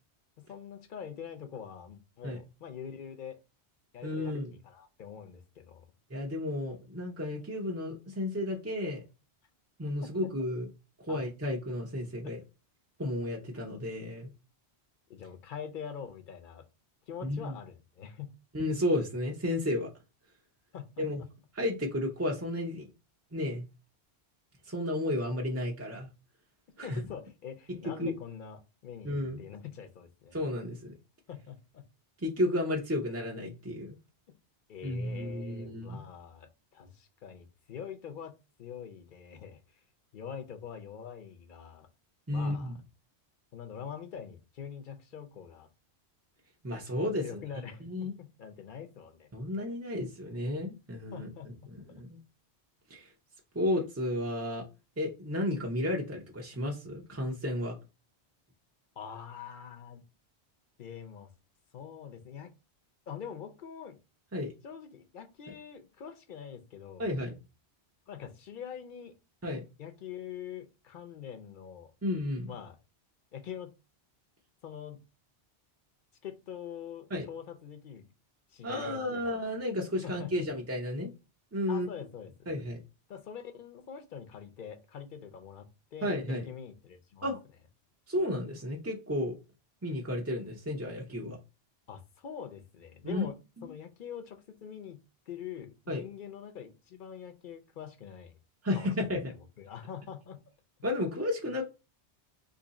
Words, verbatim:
そんな力入れてないとこは、はい。もう、まあ、ゆるゆるでやうれてやれていいん。かなって思うんですけど、いや、でも、なんか野球部の先生だけ、ものすごく怖はい。い体育の先生が顧問をやってたので、じゃあもう変えてやろうみたいな気持ちはあうん、るんですね。うん、そうですね、先生は。でも、入ってくる子はそんなにね、そんな思いはあんまりないから、そう、え、なんで結局、こんな目にってうん、なっちゃいそうですね。そうなんです。結局あんまり強くならないっていう。うええ、ん、まあ、確かに強いとこは強いで、弱いとこは弱いが、うん。まあ、こんなドラマみたいに急に弱小校がまあそうですね。強くなるなんてないですもんね。そんなにないですよね。うん、スポーツは、え、何か見られたりとかします観戦は？ああ、でも、そうですね。や、あ、でも僕もはい。正直野球はい。詳しくないですけど、はいはい。なんか知り合いにはい。野球関連の、うんうん。まあ、野球のそのチケットをはい。調達できる知り合いがいて、ああ、何か少し関係者みたいなね。あ、うん。そうです、そうです。はいはい。だそれ、その人に借りて、借りてというかもらって野球はいはい。見に行ったりしますあ、ね。そうなんですね。結構見に行かれてるんですね、じゃあ野球は。あ、そうですね。うん。でも、その野球を直接見に行ってるはい。人間の中で一番野球詳しくないはいかもしれないですね、はいはい。僕が。まあでも詳しくな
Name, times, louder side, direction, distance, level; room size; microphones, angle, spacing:
voice 1, 0.4-3.4 3.9-5.8 10.0-10.3 11.1-11.2 15.1-16.6 17.1-18.3 20.7-21.3 26.8-30.4 31.3-31.8 34.7-38.3 38.6-39.6 40.1-41.9 42.3-42.8 43.5-45.7 47.2-49.3 51.1-51.5 59.0-60.0 60.8-61.3 61.7-62.5 63.1-64.0 64.6-67.1 68.1-69.2 69.8-71.9 72.5-72.8 73.3-73.7 74.6-75.0 76.2-78.1 78.5-79.3 80.0-80.5 81.7-82.5 83.1-87.3 91.9-93.4 93.6-95.0 95.3-98.4 98.7-100.4, left 8 dB, 55° left, 0.7 m, -44 dB
voice 2, 4.0-4.5 6.1-9.0 9.8-10.7 11.0-12.4 13.0-14.3 17.2-17.6 18.5-19.9 21.0-21.2 21.5-22.9 23.3-23.6 24.7-26.1 26.8-27.0 27.7-28.1 29.0-29.4 30.3-30.9 32.2-34.0 34.8-36.0 42.3-42.7 46.6-47.4 47.8-48.1 49.3-51.3 51.7-52.2 52.9-53.1 53.5-54.7 55.0-57.7 64.3-64.5 67.0-67.3 69.4-69.6 72.0-72.5 77.1-77.3 78.6-81.1 81.5-81.9 82.5-82.8 86.0-86.5 87.2-87.4 88.1-89.4 89.8-91.4 93.0-93.3 95.9-96.0 98.6-99.3 100.8-101.6, left 1 dB, 20° right, 0.4 m, -32 dB
2.7 x 2.6 x 3.9 m
omnidirectional pair, 1.1 m